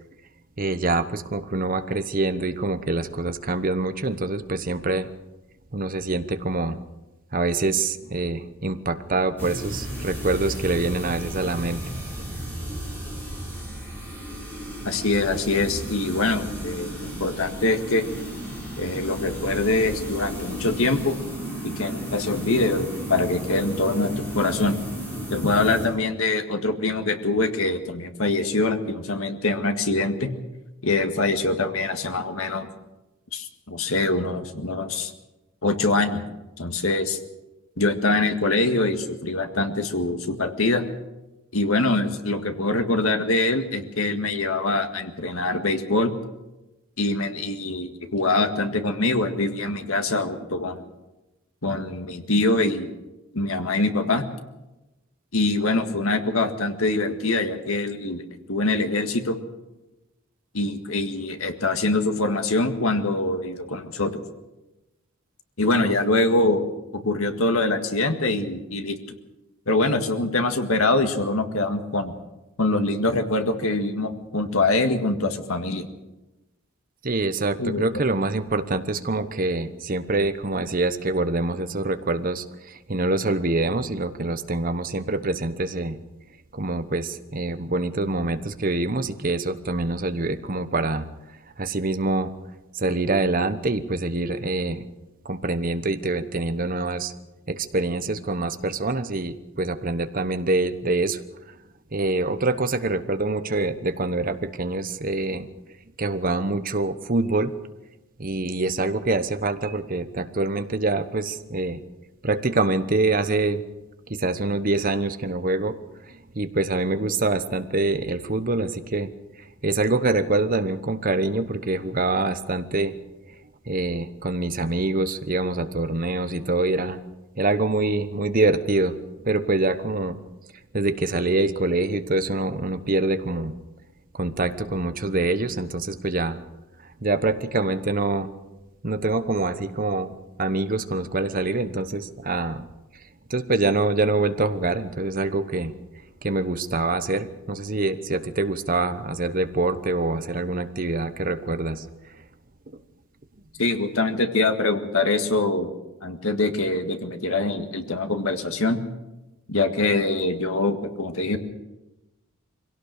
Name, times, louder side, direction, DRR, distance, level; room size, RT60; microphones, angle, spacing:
voice 1, 0.6-5.1 5.7-6.8 7.3-11.8 65.8-65.9 77.0-86.0 86.5-91.1 91.6-92.3 92.7-94.8 95.2-97.1 97.5-101.2 101.9-105.5 106.0-107.5 108.2-111.8 112.2-113.6 114.2-115.8 116.3-119.1 119.6-122.9 123.7-127.0 127.4-128.9 129.2-130.2 130.7-133.5 134.1-136.4 137.0-138.3 138.8-142.6 143.3-145.7 146.2-151.8, right 2 dB, 40° right, 11 dB, 1.0 m, -25 dB
sound 1, 9.4-25.9, equal, 10° left, 7.9 m, -34 dB
voice 2, 14.9-18.0 18.8-21.2 21.6-24.8 25.3-30.3 30.8-32.7 33.3-35.1 35.6-36.2 36.6-37.2 37.8-40.8 41.5-46.1 47.0-50.8 51.6-52.9 53.3-54.2 55.3-58.2 58.5-59.4 60.5-64.2 65.6-66.7 66.9-69.0 69.7-72.1 72.6-75.9 77.6-77.8 153.6-155.7 156.0-158.8 159.5-161.4, left 2 dB, 80° left, 7 dB, 1.8 m, -24 dB
23.0 x 17.0 x 6.6 m, 1.0 s
head